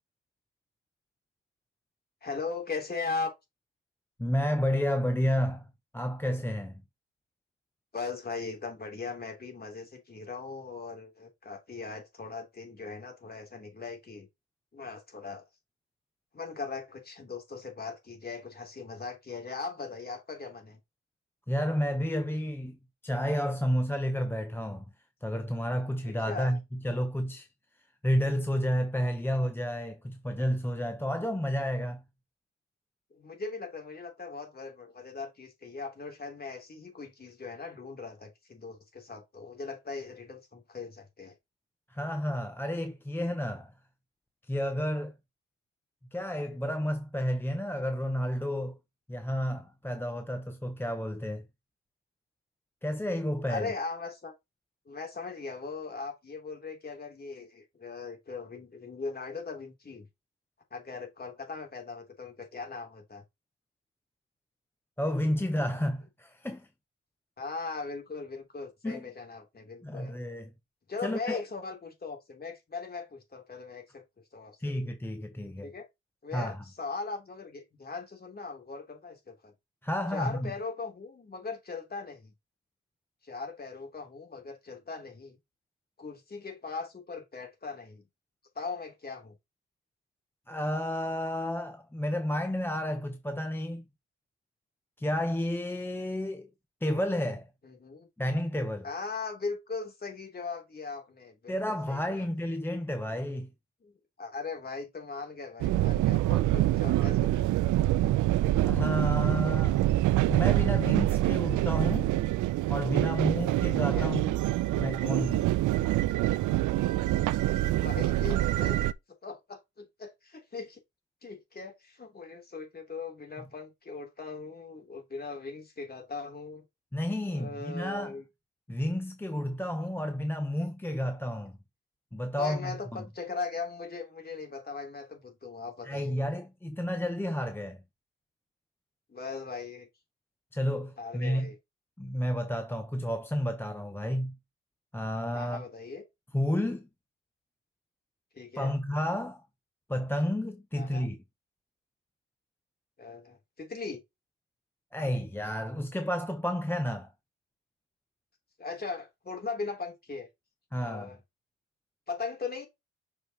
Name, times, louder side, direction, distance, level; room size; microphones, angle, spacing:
voice 1, 2.2-3.3 7.9-14.3 14.7-15.4 16.3-20.8 26.0-26.6 33.1-41.3 53.5-54.3 54.9-60.1 60.7-63.2 67.4-70.2 70.9-74.0 74.3-74.7 75.6-75.9 76.2-79.5 80.1-82.3 83.3-85.4 86.0-88.0 88.5-89.4 97.6-98.1 98.8-102.3 103.8-107.6 113.8-114.1 117.6-118.8 119.2-120.8 121.2-126.6 127.3-128.2 132.4-136.3 139.1-139.9 141.0-141.6 145.3-146.0 148.3-148.7 150.7-151.1 153.0-154.0 158.6-160.3 160.8-161.2 162.1-162.7, left 4 dB, 30° left, 3.2 m, -39 dB
voice 2, 4.2-5.7 5.9-6.7 21.5-22.8 23.0-24.8 25.2-27.5 28.0-32.0 41.9-43.7 44.5-45.2 46.1-48.8 49.1-51.4 52.8-53.7 65.0-66.7 68.8-69.0 69.8-70.5 71.0-71.4 74.6-75.7 76.3-76.6 79.8-80.5 90.5-93.9 95.0-96.5 96.8-97.5 98.2-98.9 101.5-103.5 108.6-109.8 110.3-112.1 112.7-114.3 114.7-115.5 126.9-128.1 128.7-131.6 132.1-132.8 135.8-137.8 140.5-141.5 142.0-144.4 144.9-145.6 146.3-146.9 148.6-149.4 149.9-151.2 154.9-157.1 160.7-161.1, equal, 5° left, 0.8 m, -31 dB
sound 1, 105.6-118.9, right 15 dB, 75° right, 0.6 m, -26 dB
6.3 x 5.3 x 2.9 m
cardioid pair, 90°, 30 cm